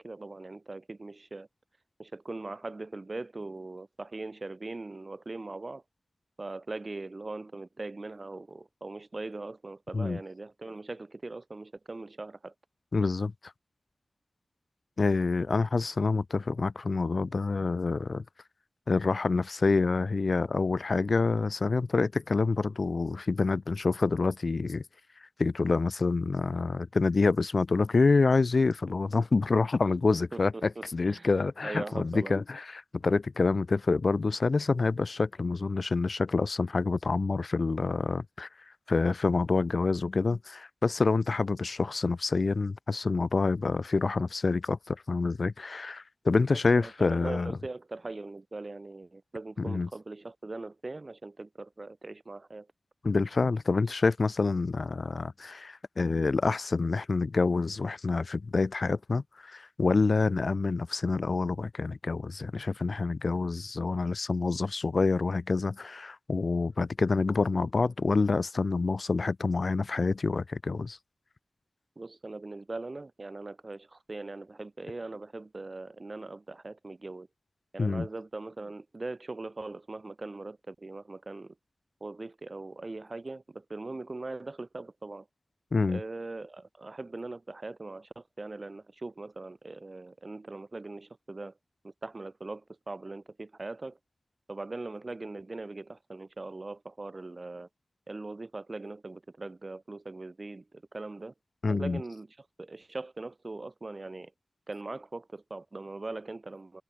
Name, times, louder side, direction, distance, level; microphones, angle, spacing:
voice 1, 0.0-1.5 2.0-5.8 6.4-12.5 30.3-31.3 31.6-32.4 46.3-52.7 72.0-77.3 77.7-81.5 82.0-85.3 85.9-91.5 91.8-94.0 94.5-97.7 98.1-101.3 101.7-104.3 104.7-106.8, right 2 dB, 45° right, 6.0 m, -41 dB
voice 2, 12.9-13.3 15.0-18.2 18.9-24.8 25.4-38.5 38.9-47.5 49.6-49.9 53.0-71.0 77.8-78.1 85.7-86.0 101.6-102.0, left 3 dB, 65° left, 1.3 m, -27 dB
cardioid pair, 50°, 0 cm